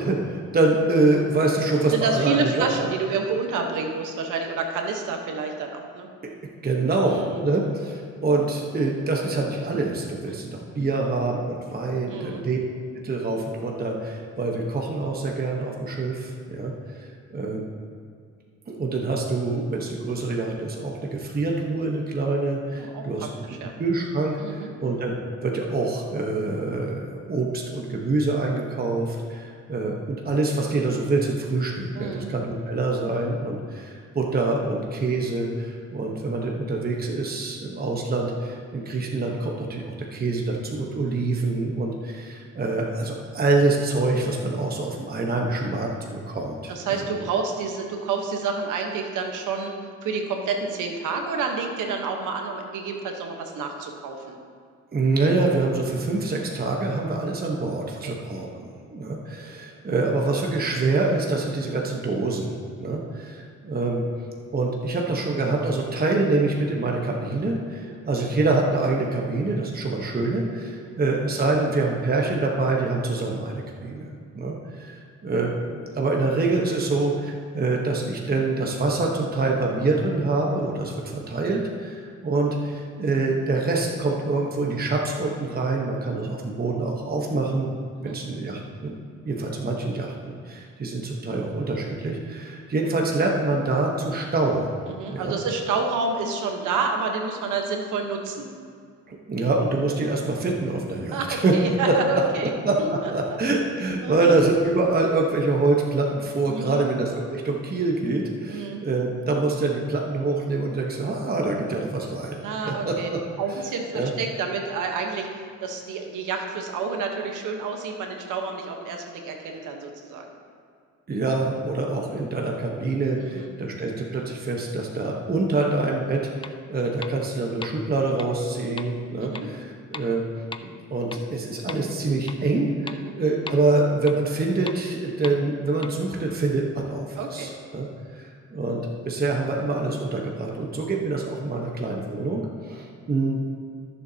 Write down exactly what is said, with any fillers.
Dann, äh, weißt du schon, was Sind du das viele anhalten sollst. Flaschen, die du irgendwo unterbringen musst wahrscheinlich oder Kanister vielleicht dann auch, ne? Äh, äh, genau, Mhm. ne? Und, äh, das ist ja nicht alles. Du willst noch Bier haben und Wein, dann Mhm. Lebensmittel rauf und runter, weil wir kochen auch sehr gerne auf'm Schiff, ja? Ähm, und dann hast du, wenn's 'ne größere Yacht ist, auch 'ne Gefriertruhe, 'ne kleine. Oh, auch Du hast 'n praktisch, guten ja. Kühlschrank Mhm. und dann wird ja auch, äh, Obst und Gemüse eingekauft, äh, und alles, was jeder so will zum Frühstück, ne? Das Mhm. kann Nutella sein und Butter und Käse. Und wenn man dann unterwegs ist im Ausland, in Griechenland, kommt natürlich auch der Käse dazu und Oliven und, äh, also alles Zeug, was man auch so auf'm einheimischen Markt bekommt, Das heißt, ne? du brauchst diese du kaufst die Sachen eigentlich dann schon für die kompletten zehn Tage oder legt ihr dann auch mal an, um gegebenenfalls noch mal was nachzukaufen? Na ja, wir haben so für fünf, sechs Tage haben wir alles an Bord, was wir Okay. brauchen, ne? Äh, aber was wirklich schwer ist, das sind diese ganzen Dosen, ne? Ähm, und ich habe das schon gehabt, also Teile nehme ich mit in meine Kabine. Also jeder hat 'ne eigene Kabine, das ist schon mal schön. Äh, es sei denn, wir haben Pärchen dabei, die haben zusammen eine Kabine, ne? Äh, aber in der Regel ist es so, äh, dass ich denn das Wasser zum Teil bei mir drin habe oder es wird verteilt und, äh, der Rest kommt irgendwo in die Schaps unten rein. Man kann das auf'm Boden auch aufmachen, wenn's Mhm. 'ne Yacht ne, jedenfalls in manchen Yachten. Die sind zum Teil auch unterschiedlich. Jedenfalls lernt man da zu stauen, Mhm. Also, ja? es ist Stauraum ist schon da, aber den muss man halt sinnvoll nutzen. Ja, und du musst ihn erst mal finden auf der Ah, Yacht. okay, okay. Weil da sind überall irgendwelche Holzplatten vor, grade Mhm. wenn das in Richtung Kiel geht. Mhm. Äh, da musst du ja die Platten hochnehmen und denkst: „Ah, da geht ja noch was rein.“ Ah, okay. Ein bisschen Ja? versteckt, damit ei eigentlich, dass die die Yacht fürs Auge natürlich schön aussieht, man den Stauraum nicht auf'n ersten Blick erkennen kann sozusagen. Ja, oder auch in deiner Kabine, Mhm. da stellst du plötzlich fest, dass da unter deinem Bett äh, da kannst du dann 'ne Schublade rausziehen, ne? Mhm. Äh, und es ist alles ziemlich eng, äh, aber wenn man findet denn wenn man sucht, dann findet man auch Okay. was, ne? Und bisher haben wir immer alles untergebracht und so geht mir das auch in meiner kleinen Wohnung. Hm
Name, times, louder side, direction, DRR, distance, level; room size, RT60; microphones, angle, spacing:
voice 1, 0.0-2.9 6.6-12.6 13.0-17.6 18.7-23.3 23.8-25.1 25.4-47.0 54.9-64.0 64.5-74.1 74.3-87.7 88.0-88.9 89.2-94.7 95.1-95.4 99.1-101.6 101.9-102.0 102.6-113.2 113.9-114.1 121.1-130.3 130.6-137.9 138.1-143.4, right 3 dB, 30° right, 0 dB, 1.1 m, -25 dB
voice 2, 1.9-6.1 7.1-7.4 10.3-10.4 12.1-12.4 22.8-23.0 23.4-23.7 24.4-24.7 31.9-32.3 46.7-49.8 50.0-54.4 58.0-58.1 67.8-68.0 70.8-71.0 88.0-88.2 94.9-98.5 101.1-102.5 102.8-103.1 104.0-104.4 106.5-106.9 108.5-108.8 112.4-113.1 113.4-115.3 115.6-120.3 123.2-123.5 129.2-129.5 132.8-133.1 137.1-137.5, right 4 dB, 85° right, 3 dB, 1.2 m, -29 dB
sound 1, 126.4-126.5 127.0-127.1 127.6-127.7 128.2-128.3 128.8-128.9 129.3-129.4 129.9-130.0 130.5-130.6 131.1-131.2 131.7-131.8 132.3-132.4 132.9-133.0 133.5-133.6 134.1-134.2 134.7-134.8 135.2-135.3 135.8-135.9, left 4 dB, 15° left, 0.4 m, -35 dB
14.0 x 6.9 x 2.9 m, 2.2 s
cardioid pair, 90°, 30 cm